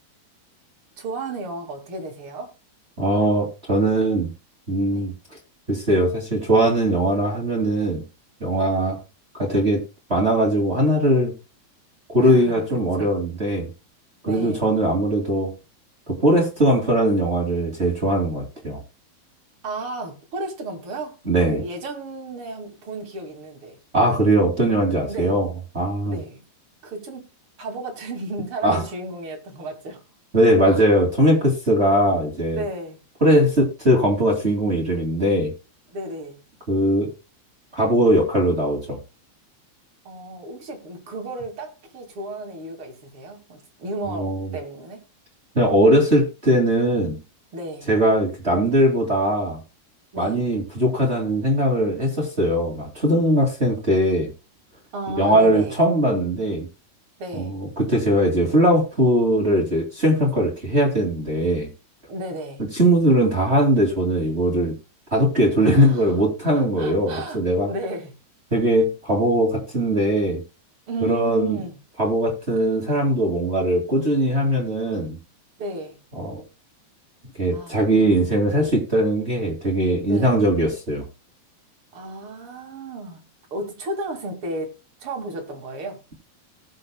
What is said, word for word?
좋아하는 영화가 어떻게 되세요? 어, 저는, 네. 음, 글쎄요. 사실 좋아하는 영화라 하면은, 영화가 되게 많아가지고 하나를 고르기가 좀 그쵸. 어려운데, 그래도 네. 저는 아무래도 그 포레스트 검프라는 영화를 제일 좋아하는 것 같아요. 아, 포레스트 검프요? 그 네. 예전에 한 번 본 기억 있는데. 아, 그래요? 어떤 영화인지 네. 아세요? 아, 네. 그 좀 바보 같은 사람이 아, 주인공이었던 거 맞죠? 네, 맞아요. 톰 행크스가 이제 네. 포레스트 검프가 주인공의 이름인데, 네네. 그 바보 역할로 나오죠. 어, 혹시 그거를 딱히 좋아하는 이유가 있으세요? 유머 어, 때문에? 그냥 어렸을 때는 네. 제가 이렇게 남들보다 네. 많이 부족하다는 생각을 했었어요. 막 초등학생 때 아, 영화를 네네. 처음 봤는데, 네. 어, 그때 제가 이제 훌라후프를 이제 수행평가를 이렇게 해야 되는데, 네네. 친구들은 다 하는데 저는 이거를 다섯 개 돌리는 걸 못 하는 거예요. 그래서 내가 네. 되게 바보 같은데, 그런 음, 바보 같은 사람도 뭔가를 꾸준히 하면은, 네. 어, 이렇게 자기 아, 인생을 살 수 있다는 게 되게 네. 인상적이었어요. 아, 어디 초등학생 때 처음 보셨던 거예요?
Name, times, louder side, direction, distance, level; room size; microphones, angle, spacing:
voice 1, 1.0-2.5 4.9-5.1 12.2-12.7 13.0-13.1 14.2-14.7 19.6-21.1 21.5-23.8 25.1-25.4 26.0-26.4 26.8-27.2 27.6-30.0 30.6-30.8 32.6-33.0 35.9-36.4 40.0-45.0 47.5-47.9 50.1-50.5 54.9-55.8 57.2-57.5 62.1-62.6 65.6-66.2 66.5-67.4 67.7-68.1 70.9-71.8 75.6-76.0 77.5-78.3 80.1-80.4 81.9-83.2 83.5-86.0, right 2 dB, 40° right, 2.4 m, -33 dB
voice 2, 3.0-4.3 4.7-5.1 5.7-8.0 8.4-9.0 9.4-9.8 10.1-11.3 12.1-13.7 14.3-15.5 16.1-18.8 21.2-21.6 23.9-25.5 25.7-26.2 28.6-28.8 30.3-32.6 33.2-35.5 36.7-37.1 37.7-39.0 44.1-44.5 45.5-47.2 47.9-49.6 50.2-54.3 55.2-56.7 57.3-61.7 62.7-64.7 65.1-67.7 68.5-70.4 71.0-71.6 72.0-75.2 76.1-76.4 77.4-81.0, right 1 dB, 25° right, 1.6 m, -20 dB
19.5 x 6.6 x 2.2 m
omnidirectional pair, 4.8 m